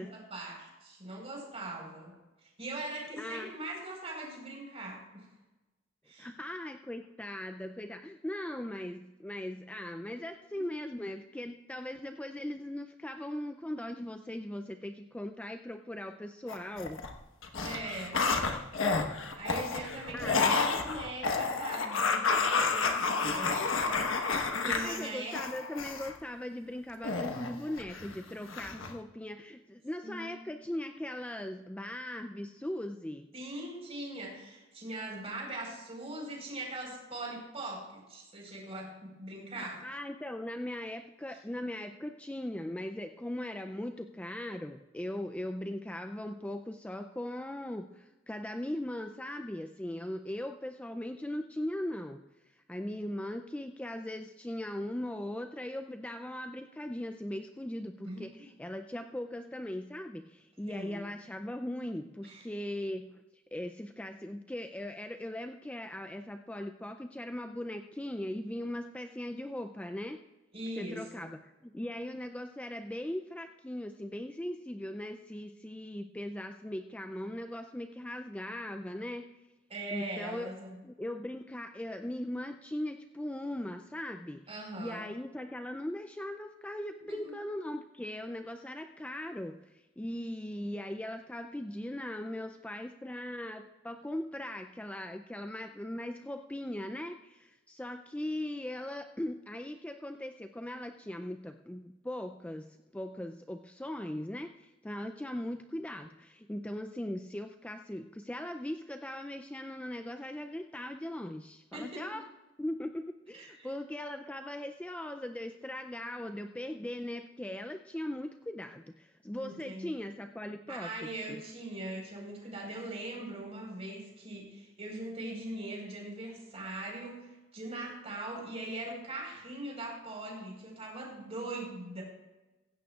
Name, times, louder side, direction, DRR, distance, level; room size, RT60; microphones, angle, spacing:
voice 1, 0.0-2.1 2.4-5.3 6.1-6.3 17.5-18.2 19.3-24.1 24.5-25.4 30.0-30.4 33.3-39.9 58.0-58.2 60.7-61.0 62.2-62.5 70.5-71.3 79.7-80.8 84.5-85.0 87.1-87.2 111.7-112.0 113.3-113.7 119.3-119.9 120.7-132.0, right 2 dB, 30° right, -1 dB, 4.3 m, -41 dB
voice 2, 3.1-3.5 6.2-17.0 20.1-20.6 24.6-33.3 39.5-63.2 63.5-70.2 70.8-79.3 79.9-80.5 80.8-112.2 112.6-121.4, left 1 dB, 5° left, 6 dB, 0.4 m, -39 dB
sound 1, 16.5-17.1 17.4-26.1 27.0-28.1 28.5-28.9, left 4 dB, 80° left, 1.2 m, -30 dB
16.5 x 15.5 x 2.4 m, 1.1 s
head